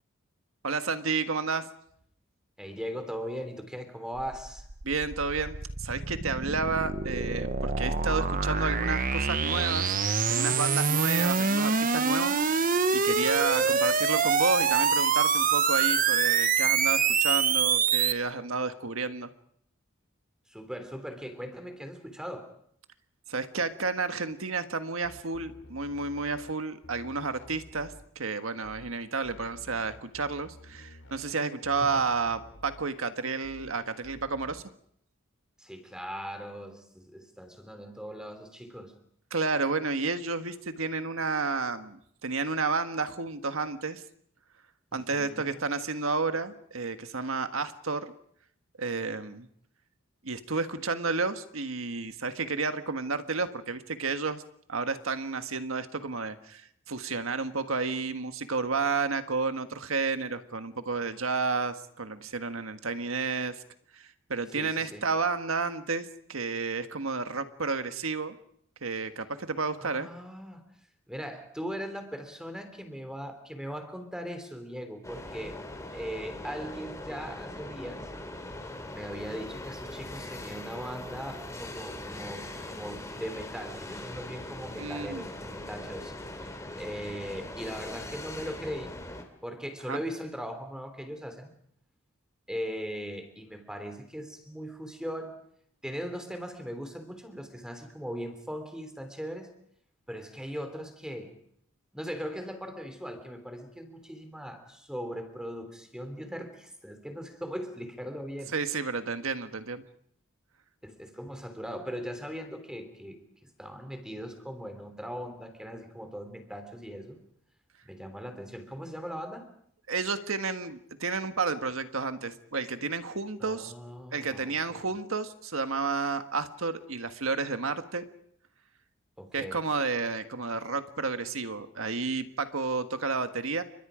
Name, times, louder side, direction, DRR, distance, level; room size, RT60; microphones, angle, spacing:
voice 1, 0.6-1.7 4.8-9.9 10.3-19.3 23.3-34.6 39.3-44.0 44.9-48.1 48.8-49.5 50.2-54.4 54.7-63.6 63.9-68.4 68.8-70.1 84.8-85.2 89.9-90.0 108.5-109.8 119.9-123.7 124.1-128.0 129.3-133.6, right 4 dB, 75° right, 9 dB, 1.6 m, -31 dB
voice 2, 2.6-4.6 13.6-13.8 20.5-22.5 31.8-32.0 35.6-38.9 44.9-45.6 64.5-65.1 69.7-70.6 71.1-75.6 75.9-78.1 78.9-89.0 89.4-91.5 92.5-95.4 95.8-99.5 100.1-101.3 101.9-108.6 110.8-117.2 117.8-119.5 123.4-124.9 129.2-129.6, equal, 5° right, 7 dB, 3.2 m, -39 dB
sound 1, 4.3-18.1, right 5 dB, 40° right, 1.0 m, -26 dB
sound 2, 25.0-26.5 26.8-28.0 28.6-28.9 29.2-31.3 31.6-32.8 33.4-33.7 34.0-34.6, left 1 dB, 60° left, 2.6 m, -51 dB
sound 3, 75.0-89.2, left 1 dB, 15° left, 2.9 m, -41 dB
30.0 x 25.0 x 5.1 m, 0.68 s
head